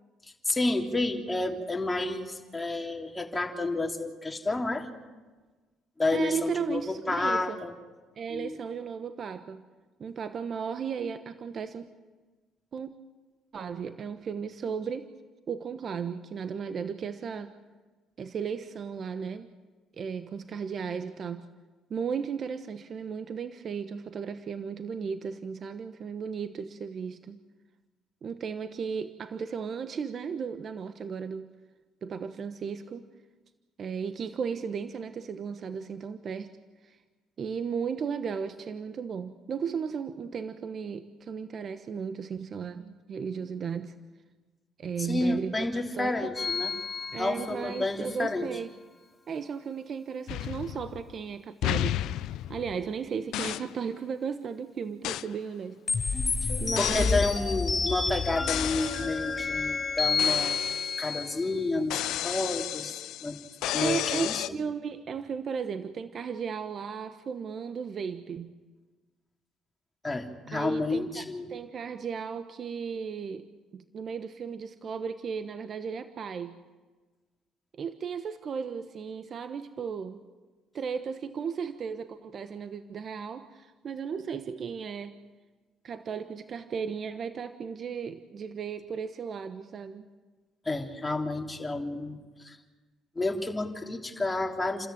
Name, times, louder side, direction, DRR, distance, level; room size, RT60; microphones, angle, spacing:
voice 1, 0.2-4.9 6.0-7.7 8.3-8.6 45.0-46.7 47.2-48.5 56.4-56.5 56.8-60.6 61.0-63.4 63.7-64.4 70.0-71.5 90.6-92.6 93.1-94.9, left 2 dB, 15° left, 2 dB, 3.4 m, -30 dB
voice 2, 6.1-7.6 8.2-9.6 10.0-11.9 12.7-12.9 13.5-15.1 15.5-17.5 18.2-19.5 20.0-21.5 21.9-27.4 28.2-31.5 32.0-33.1 33.8-36.5 36.8-37.0 37.4-44.0 44.8-45.7 45.9-46.3 47.1-48.7 49.3-52.2 52.5-55.8 56.2-56.3 56.6-57.2 63.8-68.5 70.5-73.5 73.7-76.6 77.7-80.2 80.7-85.1 85.8-90.0, right 6 dB, 50° right, 10 dB, 1.1 m, -35 dB
sound 1, 46.4-47.9 55.9-61.6, left 4 dB, 35° left, 4.8 m, -30 dB
sound 2, 50.3-51.2 51.6-52.9 53.3-53.8 55.0-55.3 56.7-57.3 58.5-59.2 60.2-61.3 61.9-64.5, left 13 dB, 75° left, 0.6 m, -33 dB
29.5 x 13.5 x 9.0 m, 1.3 s
supercardioid pair, 80°, 0 cm